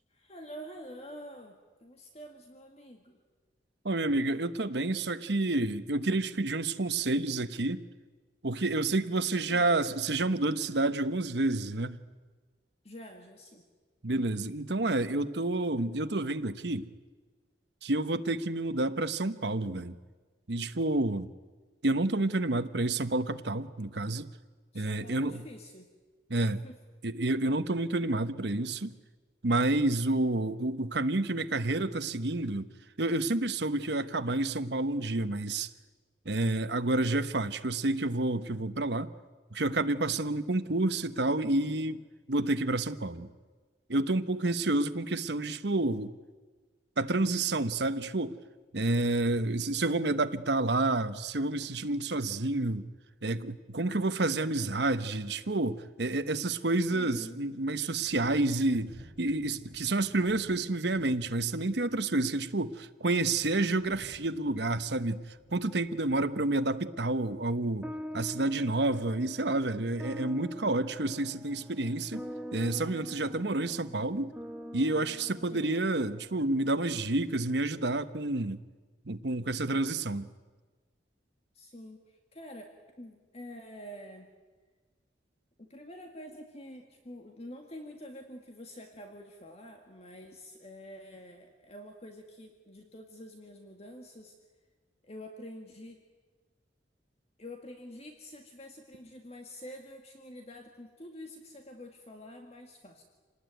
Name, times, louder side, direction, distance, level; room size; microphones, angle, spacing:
voice 1, 0.1-3.2 9.4-9.7 12.8-13.6 24.7-25.9 26.6-26.8 56.9-57.4 75.5-75.8 81.5-84.3 85.6-94.4 95.0-96.0 97.4-103.0, equal, 35° left, 2.0 m, -47 dB
voice 2, 3.8-7.8 8.4-12.0 14.0-16.9 17.8-19.9 20.5-21.3 21.8-24.3 24.7-25.4 26.3-26.6 27.0-28.9 29.4-32.7 33.0-35.7 36.2-39.1 39.5-42.0 42.3-43.3 43.9-46.1 47.0-48.4 48.7-52.8 53.2-65.2 65.5-67.9 68.1-72.2 72.5-74.3 74.7-78.6 79.1-80.3, right 2 dB, 65° right, 1.1 m, -29 dB
sound 1, 55.9-56.0 56.5-56.6 57.3-57.4 58.0-61.4 61.6-62.1 62.8-66.3 66.6-66.9, equal, 35° right, 3.9 m, -55 dB
sound 2, 67.8-76.5, equal, 5° right, 1.5 m, -44 dB
27.5 x 19.0 x 9.3 m
head